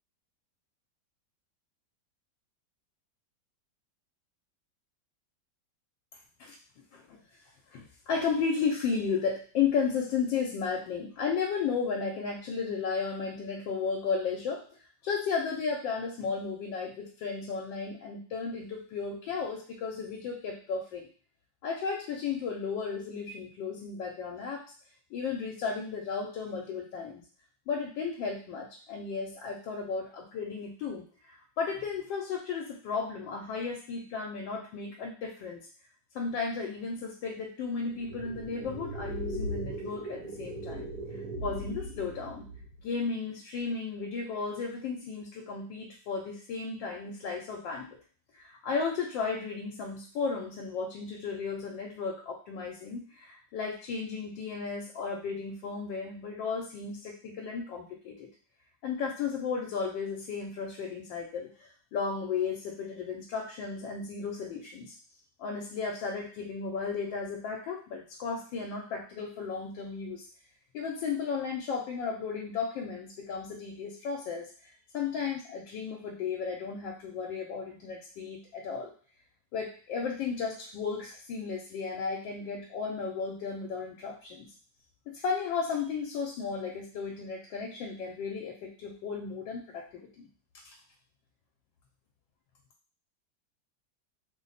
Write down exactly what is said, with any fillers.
I completely feel you that inconsistency is maddening. I never know when I can actually rely on my internet for work or leisure. Just the other day, I planned a small movie night with friends online and it turned into pure chaos because the video kept buffering. I tried switching to a lower resolution, closing background apps, even restarting the router multiple times. But it didn't help much, and yes, I've thought about upgrading it too. But if the infrastructure is a problem, a higher speed plan may not make a difference. Sometimes I even suspect that too many people in the neighborhood are using the network at the same time, causing the slowdown. Gaming, streaming, video calls, everything seems to compete for the same tiny slice of bandwidth. I also tried reading some forums and watching tutorials on network optimizing, like changing D N S or updating firmware, but it all seems technical and complicated. And customer support is always the same frustrating cycle long waits, repetitive instructions, and zero solutions. Honestly, I've started keeping mobile data as a backup, but it's costly and not practical for long term use. Even simple online shopping or uploading documents becomes a tedious process. Sometimes I dream of a day where I don't have to worry about internet speed at all, where everything just works seamlessly and I can get all my work done without interruptions. It's funny how something so small like a slow internet connection can really affect your whole mood and productivity.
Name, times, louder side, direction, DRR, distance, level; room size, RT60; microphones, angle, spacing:
voice 1, 7.7-14.6 15.0-21.1 21.6-24.7 25.1-27.2 27.7-35.6 36.1-40.9 41.4-42.5 42.8-48.0 48.3-58.3 58.8-64.9 65.4-70.2 70.7-78.9 79.5-84.5 85.1-90.3, left 5 dB, 85° left, 0 dB, 1.3 m, -34 dB
sound 1, 38.0-42.8, right 1 dB, 65° right, 1.1 m, -38 dB
3.0 x 2.1 x 3.9 m, 0.42 s
omnidirectional pair, 2.0 m